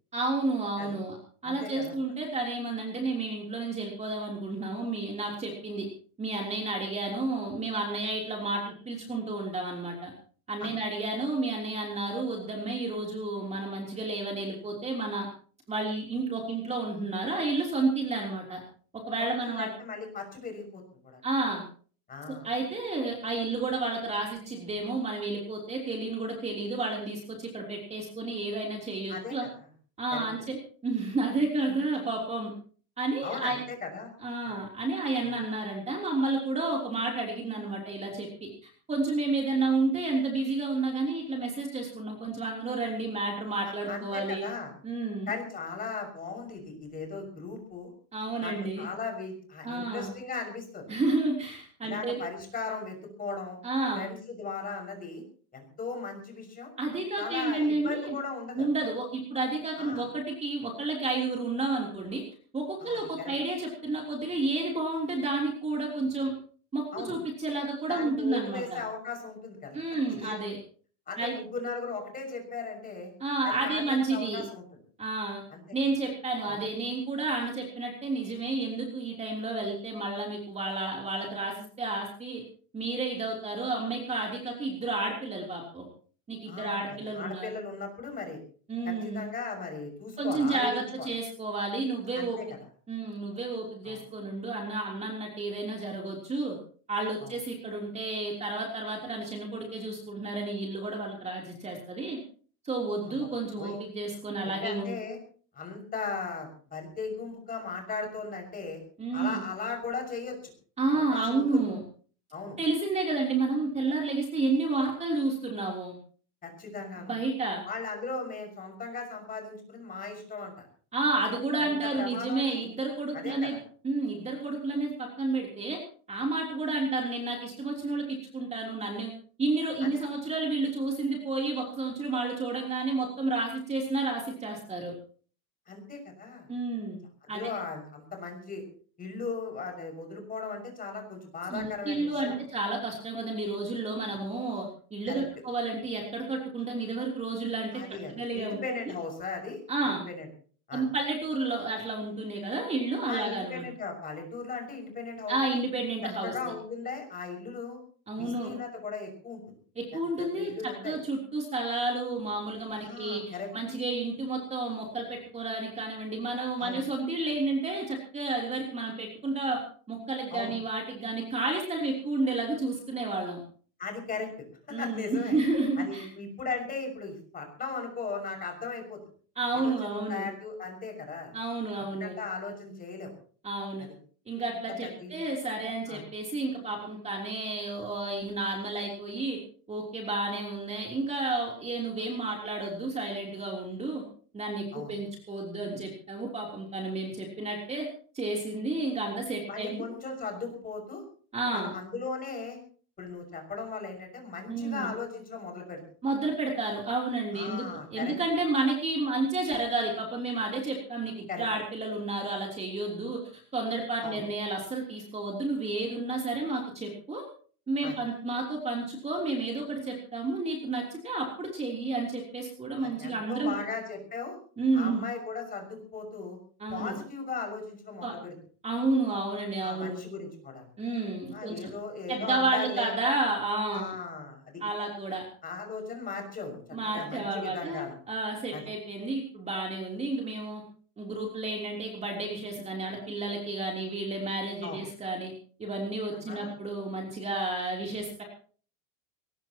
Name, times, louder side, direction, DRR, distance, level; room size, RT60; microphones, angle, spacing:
voice 1, 0.1-1.2 1.4-5.9 6.2-10.1 10.5-15.3 15.7-18.6 19.1-19.7 21.2-21.6 22.3-29.4 30.0-32.5 33.0-33.6 34.2-44.4 44.8-45.3 48.1-48.9 49.6-50.1 50.9-52.2 53.6-54.1 56.8-58.2 58.5-62.2 62.5-66.3 66.7-68.8 69.7-70.6 71.2-71.3 73.2-74.5 75.0-75.4 75.7-82.4 82.7-85.9 86.3-87.5 88.7-89.2 90.2-92.4 92.9-96.6 96.9-102.2 102.6-105.0 109.0-109.4 110.8-111.8 112.6-115.9 117.0-117.6 120.9-123.6 123.8-125.8 126.1-129.1 129.4-134.9 136.5-137.0 137.3-137.5 141.5-147.7 148.1-148.6 149.7-150.1 150.7-153.6 155.3-156.5 158.1-158.5 159.8-160.5 160.8-169.6 169.9-173.4 174.7-176.1 179.4-180.3 181.3-182.1 183.4-183.9 184.3-189.4 189.7-194.0 194.3-197.9 198.1-199.9 201.3-201.7 204.5-204.9 206.0-207.6 207.9-217.2 217.7-223.5 224.6-225.0 226.6-227.0 228.0-228.1 228.6-230.0 230.8-231.7 232.1-234.0 234.6-235.2 236.7-240.6 241.0-245.3 245.6-248.2, right 3 dB, 15° right, 0 dB, 3.5 m, -31 dB
voice 2, 1.4-1.9 10.6-10.7 19.2-21.2 22.1-22.5 29.1-29.5 30.1-30.3 33.2-34.1 34.4-34.6 35.2-35.3 43.9-44.7 45.3-47.9 48.4-51.0 51.8-53.6 53.9-55.2 55.5-56.7 57.2-58.7 59.8-60.1 62.8-63.3 66.9-67.2 67.9-69.8 70.1-70.4 71.1-73.1 73.4-74.6 75.5-75.6 76.4-76.6 86.5-88.4 88.8-91.1 92.1-92.5 93.8-94.0 97.2-97.3 103.1-103.3 103.6-103.8 104.4-105.2 105.5-108.8 109.1-110.5 110.9-111.6 112.3-112.6 116.4-117.1 117.7-120.7 121.6-122.6 123.1-123.6 129.8-130.2 135.7-136.5 137.2-138.6 139.0-142.4 145.1-145.2 147.7-150.3 150.7-150.8 153.1-155.6 156.2-157.8 158.2-159.4 159.9-161.0 162.7-163.5 166.6-166.8 170.3-170.5 173.8-174.3 174.7-175.4 175.8-179.0 179.5-181.3 181.8-183.1 184.8-185.2 185.9-186.0 194.7-194.9 199.5-201.0 201.5-202.6 203.0-205.8 207.3-208.2 211.3-211.4 214.0-214.2 217.8-218.0 222.8-224.4 224.7-226.4 226.7-228.3 229.6-230.7 231.3-232.9 233.7-234.6 235.4-238.0 238.5-238.7 244.6-244.8 246.3-246.5, left 4 dB, 20° left, 3 dB, 6.2 m, -37 dB
22.0 x 19.5 x 3.0 m, 0.43 s
supercardioid pair, 165°, 43 cm